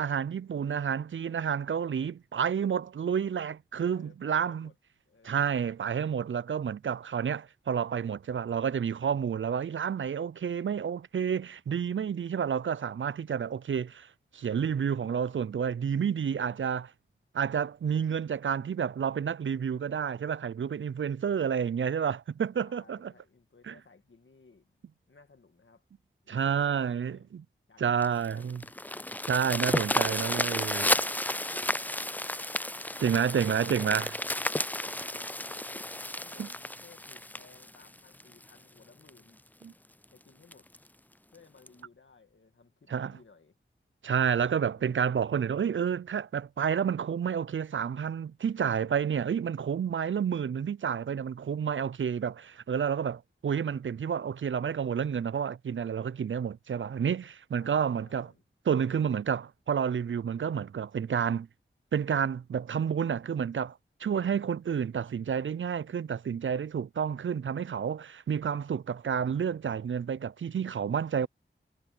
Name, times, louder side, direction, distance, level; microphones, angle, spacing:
voice 1, 0.0-4.7 5.2-14.1 14.3-16.9 17.3-23.1 23.7-23.8 26.3-27.2 27.8-28.6 29.2-30.9 33.0-34.1 36.4-36.5 39.6-39.7 42.9-43.1 44.0-58.3 58.7-61.5 61.9-71.3, right 7 dB, 70° right, 0.4 m, -30 dB
voice 2, 3.8-4.8 5.1-5.6 22.5-25.8 26.2-27.2 27.7-28.6 29.0-32.5 34.6-39.4 40.1-40.8 41.3-43.6 57.5-58.4, left 4 dB, 70° left, 2.0 m, -58 dB
sound 1, 28.0-38.5 39.1-39.2 39.6-39.7 40.0-40.1 40.5-40.8 41.7-41.8, left 1 dB, 10° left, 0.4 m, -32 dB
cardioid pair, 40°, 21 cm